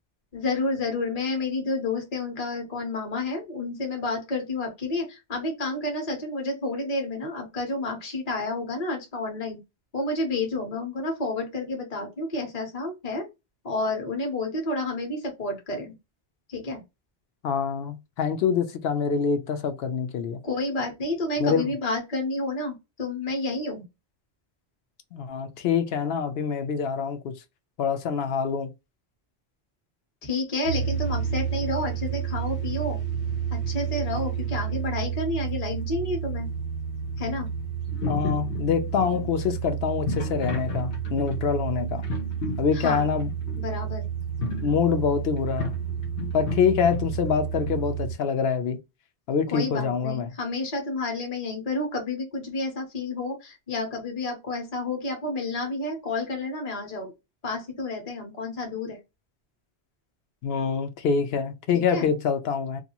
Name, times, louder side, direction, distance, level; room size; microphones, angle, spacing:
voice 1, 0.3-9.6 9.9-13.3 13.6-15.9 16.5-16.8 20.4-23.8 30.2-33.0 33.5-36.5 37.2-37.5 42.7-43.1 43.6-44.1 49.5-57.1 57.4-59.0 61.9-62.1, left 2 dB, 40° left, 0.8 m, -30 dB
voice 2, 17.4-20.4 21.4-21.7 25.1-27.3 27.8-28.7 38.0-42.0 42.6-43.3 44.6-45.7 46.3-48.8 49.3-50.3 60.4-62.8, left 6 dB, 70° left, 0.8 m, -25 dB
sound 1, 30.6-48.1, right 5 dB, 90° left, 1.1 m, -30 dB
2.6 x 2.3 x 2.8 m
omnidirectional pair, 1.1 m